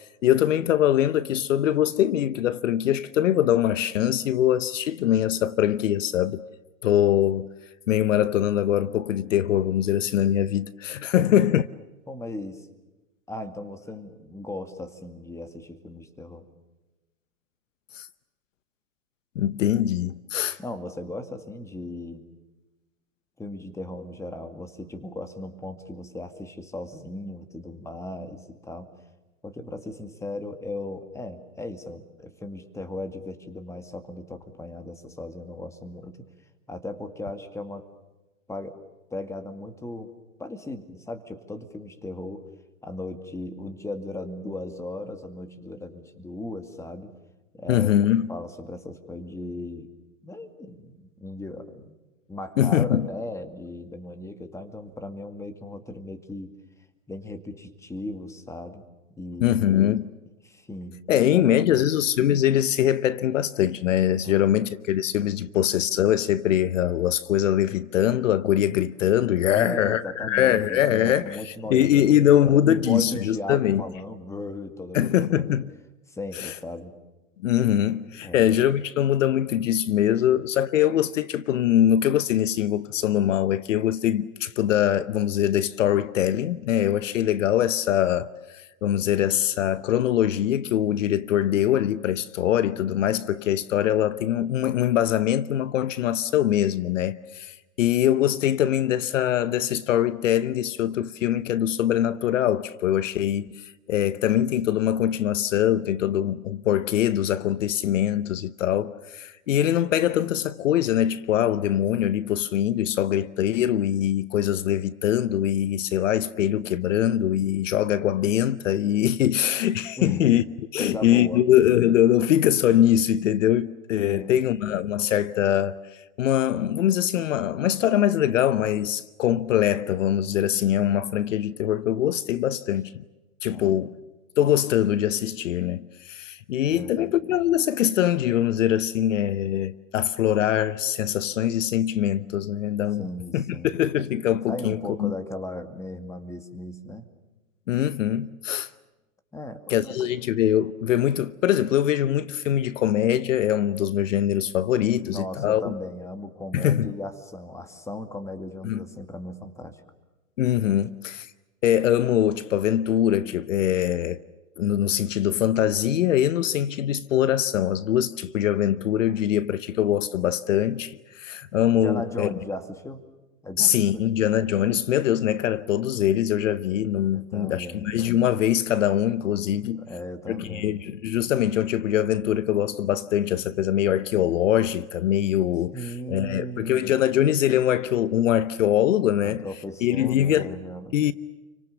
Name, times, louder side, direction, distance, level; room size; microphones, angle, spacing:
voice 1, 0.2-6.4 6.8-7.5 7.9-11.7 17.9-18.1 19.4-20.6 47.7-48.3 52.6-53.1 59.4-60.0 61.1-73.8 74.9-75.7 76.3-76.5 77.4-88.3 88.5-120.4 120.7-133.0 133.4-133.9 134.4-143.1 143.3-145.1 147.7-148.7 149.7-155.7 156.5-156.9 158.6-158.8 160.4-161.3 161.6-164.2 164.6-172.3 173.6-179.8 180.3-189.5 189.8-190.5 190.9-191.1, left 11 dB, 65° left, 0.9 m, -23 dB
voice 2, 11.1-11.5 12.1-12.7 13.3-16.4 20.6-22.3 23.4-28.9 29.4-36.3 36.7-37.8 38.5-38.8 39.1-40.1 40.4-42.5 42.8-47.1 47.5-48.0 48.3-49.9 50.2-52.0 52.3-56.5 57.1-58.8 59.2-59.8 60.4-61.9 64.2-64.5 69.5-75.6 76.1-76.9 78.2-78.6 120.0-120.3 120.8-121.4 124.0-124.6 133.4-133.8 136.6-137.1 143.0-143.9 144.5-147.1 149.3-150.0 155.0-159.8 171.8-173.0 173.4-174.0 177.1-177.9 179.6-180.8 185.7-187.0 189.2-190.9, left 1 dB, 5° left, 2.1 m, -37 dB
30.0 x 24.5 x 7.0 m
hypercardioid pair, 115°, 41 cm